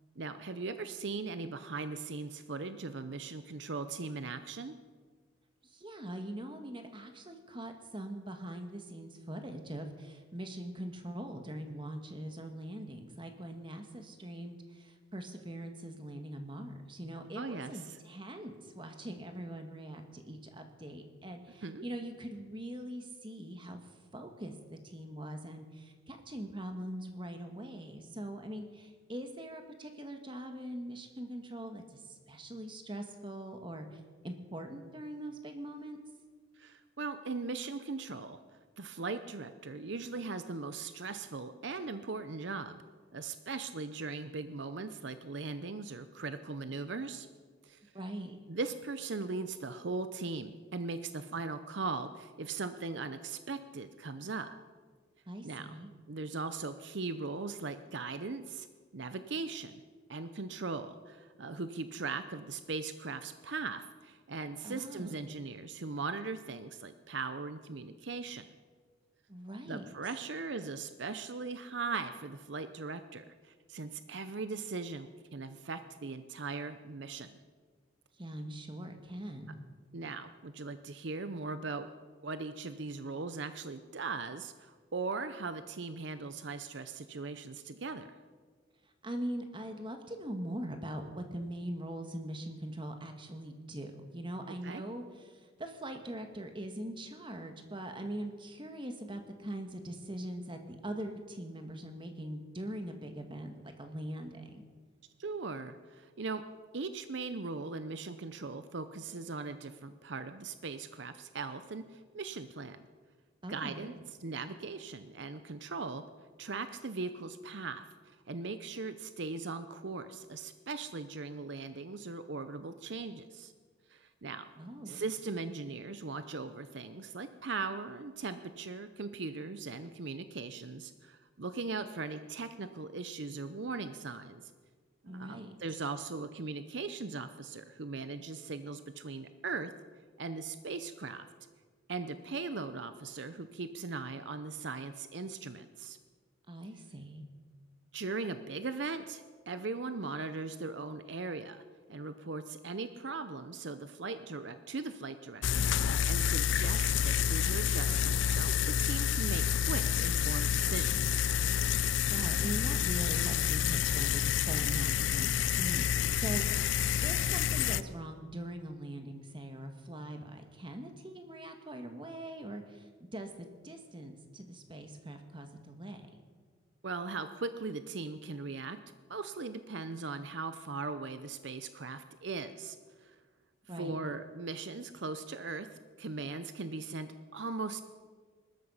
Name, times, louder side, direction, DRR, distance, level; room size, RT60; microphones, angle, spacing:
voice 1, 0.2-4.7 17.4-18.0 21.6-21.8 36.6-38.4 38.8-42.8 43.1-47.3 47.6-47.8 48.5-54.5 55.4-55.7 56.1-58.7 58.9-59.8 60.1-68.4 69.7-77.3 79.9-81.9 82.2-88.2 94.6-94.8 105.2-106.4 106.7-112.8 113.5-116.0 116.4-123.5 123.9-124.5 124.9-134.4 135.0-139.7 140.2-141.3 141.9-146.0 147.9-151.6 151.9-158.5 158.8-161.3 176.8-178.8 179.1-182.8 183.0-183.2 183.8-185.7 186.0-187.8, right 4 dB, 60° right, 11 dB, 0.7 m, -39 dB
voice 2, 5.6-36.0 47.9-48.4 55.3-55.9 64.6-65.3 69.3-69.9 78.2-79.6 88.8-104.6 113.4-113.9 124.6-125.0 135.1-135.5 146.5-147.2 162.1-176.2 183.7-184.0, right 1 dB, 25° right, 6 dB, 1.5 m, -42 dB
sound 1, 155.4-167.8, left 9 dB, 65° left, 0.4 m, -29 dB
19.5 x 13.0 x 5.6 m, 1.5 s
head